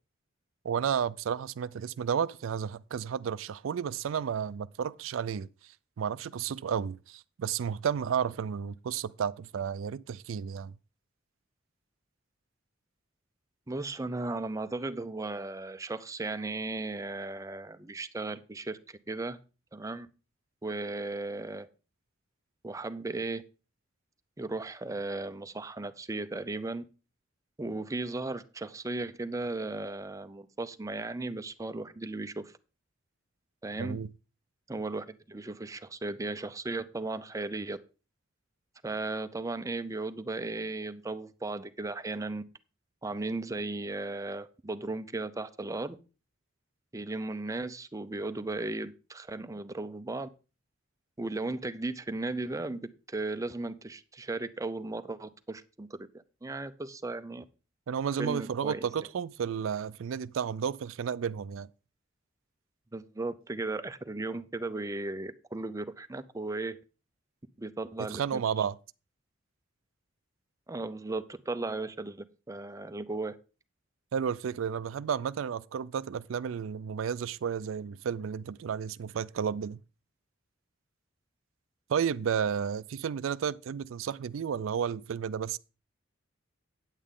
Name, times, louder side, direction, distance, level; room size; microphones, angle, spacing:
voice 1, 0.6-5.7 6.0-10.7 33.8-34.1 57.9-61.7 68.0-68.8 74.1-79.8 81.9-85.6, right 7 dB, 90° right, 0.4 m, -32 dB
voice 2, 13.7-19.4 19.7-20.1 20.6-21.7 22.6-23.4 24.4-26.8 27.6-32.5 33.6-34.0 34.7-37.8 38.8-42.4 43.0-46.0 46.9-50.3 51.2-52.8 53.1-57.5 58.2-58.9 62.9-66.8 67.6-68.6 70.7-73.4, right 2 dB, 15° right, 0.5 m, -36 dB
9.0 x 8.4 x 3.7 m
head